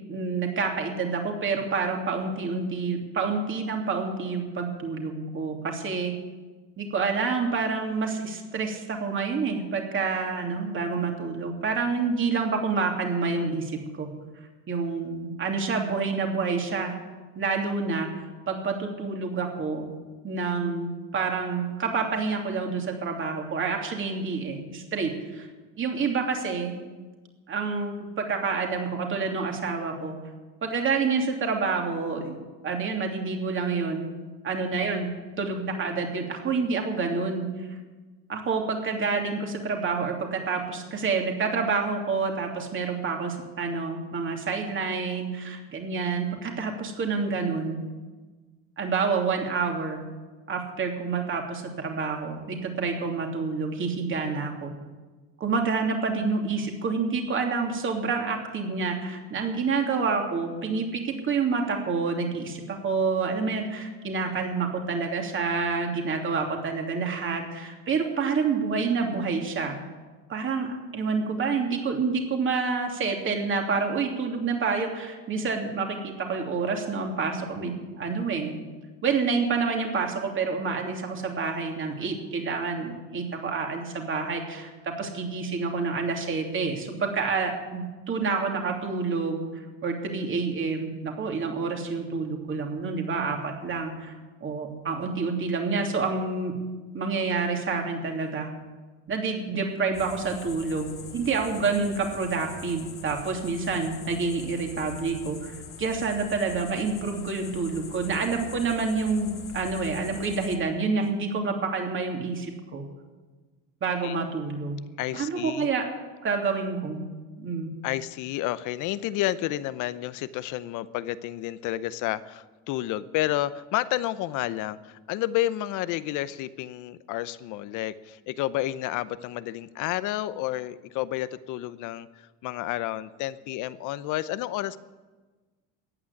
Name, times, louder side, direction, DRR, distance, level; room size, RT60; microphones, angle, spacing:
voice 1, 0.1-6.2 6.8-14.1 14.7-16.9 17.3-19.9 20.2-25.5 25.7-26.8 27.5-30.2 30.6-34.1 34.4-35.1 35.4-37.5 38.3-47.8 48.8-50.0 50.5-54.7 55.4-69.8 70.3-78.5 79.0-89.4 89.8-94.1 94.4-96.5 96.9-98.5 99.1-112.8 113.8-114.8 115.1-115.8 116.2-117.0 117.4-117.7, right 4 dB, 40° right, 2 dB, 3.0 m, -28 dB
sound 1, 99.9-110.6, left 6 dB, 45° left, 2.4 m, -43 dB
voice 2, 115.0-115.7 117.8-134.8, left 14 dB, 65° left, 16 dB, 0.8 m, -30 dB
14.5 x 9.3 x 9.8 m, 1.3 s
supercardioid pair, 105°, 32 cm